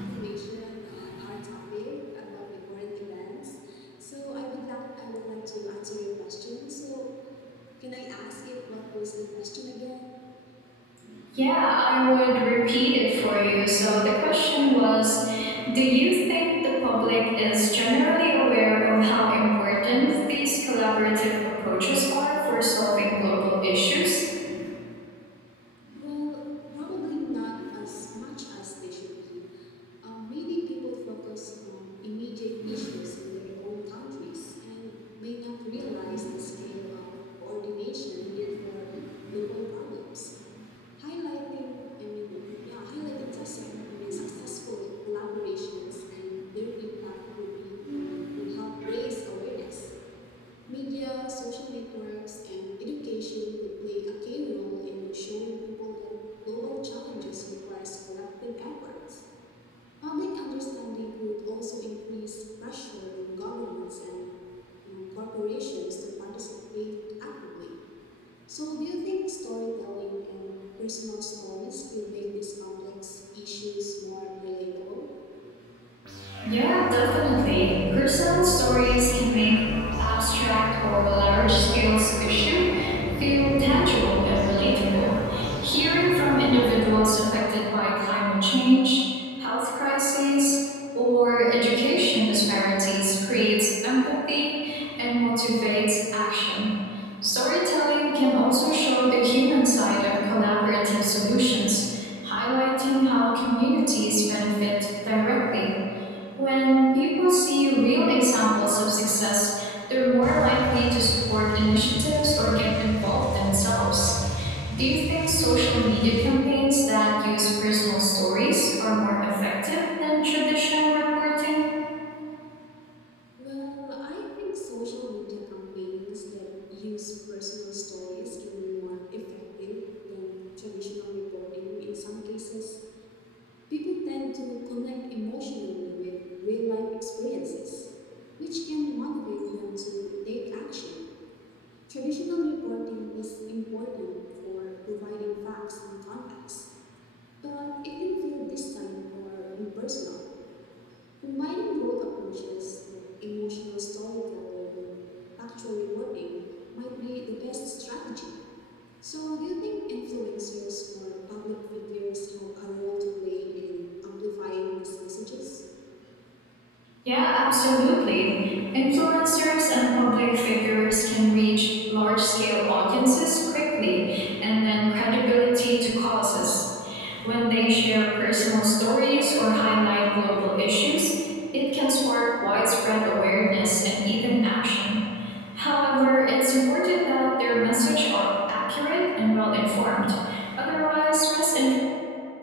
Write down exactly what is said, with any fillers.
Activation uh, art topic about recording events. So I would like I would like to answer your question. So can I ask it what was the question again? Yeah, I would repeat it for you. So the question was, do you think the public is generally aware of how important these collaborative approaches are for solving global issues? Well, probably not as much as they should be. Um, maybe people focus on immediate issues in their own countries and may not realize the scale of coordination needed for global problems. Highlighting, I mean, yeah, highlighting success, I mean, successful collaborations and their impact will be will help raise awareness. Media, social networks, and education could play a key role in showing people that global challenges requires collective efforts. Public understanding could also increase pressure on governments and you know, corporations to participate actively. So, do you think storytelling and personal stories could make these complex issues more relatable? Yeah, definitely. Personal stories can make abstract or large scale issue feel tangible and relatable. Hearing from individuals affected by climate change, health crises, or education disparities creates empathy and motivates action. Storytelling can also show the human side of collaborative solutions, highlighting how communities benefit directly. When people see real examples of success, they're more likely to support initiatives or get involved themselves. Do you think social media campaigns that use personal stories are more effective than traditional reporting? Well, I think social media campaigns that use personal stories can be more effective than traditional reporting in some cases. People tend to connect emotionally with real life experiences, which can motivate them to take action. Traditional reporting is important for providing facts and context, but it can feel distant or impersonal. Combining both approaches, like emotional storytelling and factual reporting, might be the best strategy. So, do you think influencers or public figures have a role to play in amplifying these messages? Yeah, absolutely. Influencers and public figures can reach large scale audiences quickly and lend credibility to causes. When they share personal stories or highlight global issues, it can spark widespread awareness and even action. However, it's important that their message are accurate and well informed. Otherwise, misinformation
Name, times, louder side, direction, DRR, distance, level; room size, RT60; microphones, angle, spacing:
voice 1, 0.0-3.4 3.7-7.1 7.8-10.1 26.0-26.4 26.7-29.7 30.0-37.1 37.4-38.9 39.3-40.3 41.0-42.3 42.7-49.9 50.7-56.1 56.5-59.2 60.0-64.3 64.9-66.9 67.2-67.8 68.5-75.1 123.4-129.8 130.1-132.8 133.7-136.2 136.4-137.9 138.4-141.0 141.9-144.2 144.4-146.7 147.4-150.2 151.2-155.0 155.4-156.4 156.7-158.3 159.0-165.6, left 1 dB, 55° left, -1 dB, 0.3 m, -36 dB
voice 2, 0.9-1.3 11.3-21.3 21.6-24.7 27.8-28.0 32.6-32.8 35.7-36.7 38.1-38.3 38.9-39.4 42.4-42.6 43.0-43.1 43.7-44.2 47.8-48.2 76.4-79.6 80.0-90.6 90.9-104.8 105.0-105.7 106.4-121.7 167.1-191.7, right 1 dB, 50° right, -7 dB, 0.7 m, -23 dB
sound 1, 76.0-87.1, left 1 dB, 20° right, 0.4 m, -30 dB
sound 2, 110.2-116.3, equal, ahead, 0.8 m, -31 dB
3.2 x 2.1 x 2.7 m, 2.6 s
head